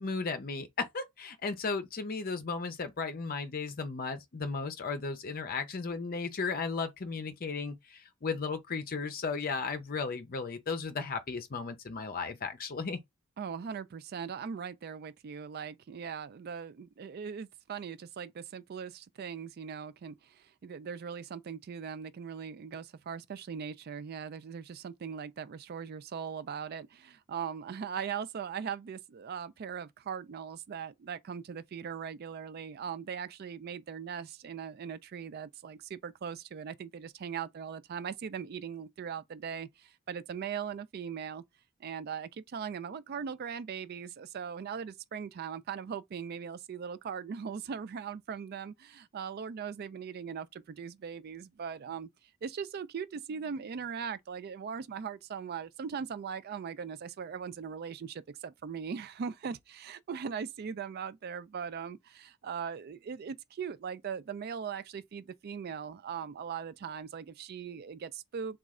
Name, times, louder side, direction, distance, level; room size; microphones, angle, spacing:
voice 1, 0.0-13.0, left 4 dB, 45° left, 0.6 m, -35 dB
voice 2, 13.4-41.4 41.8-52.1 52.4-68.6, right 7 dB, 45° right, 0.3 m, -40 dB
3.1 x 2.4 x 3.6 m
head